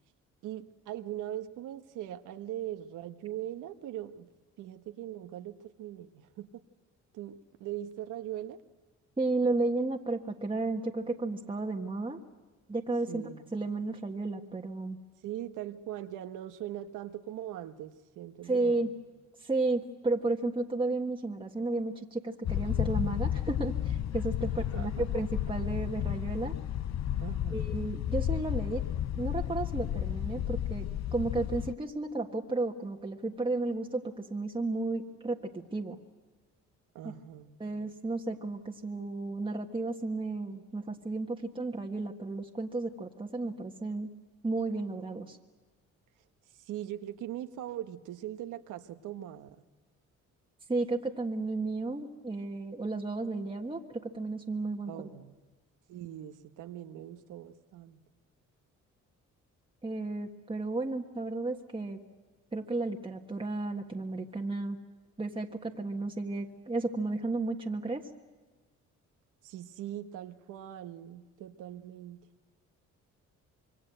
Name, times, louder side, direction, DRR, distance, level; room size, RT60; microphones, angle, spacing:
voice 1, 0.4-4.3 4.6-6.6 7.1-8.6 13.1-13.5 15.2-18.9 24.4-25.2 27.2-27.7 36.9-37.6 46.6-49.6 54.9-55.3 55.9-58.1 69.4-72.2, right 12 dB, 90° right, 8 dB, 1.3 m, -41 dB
voice 2, 9.2-12.2 12.7-13.2 13.5-15.0 18.5-18.9 19.4-26.5 27.5-28.8 29.2-36.0 37.6-44.1 44.4-45.4 50.7-54.9 59.8-62.0 62.5-64.8 65.2-68.0, right 2 dB, 15° right, 1 dB, 1.7 m, -33 dB
sound 1, 22.4-31.7, left 11 dB, 60° left, 0.8 m, -32 dB
26.0 x 23.0 x 7.9 m, 1.3 s
cardioid pair, 90°, 30 cm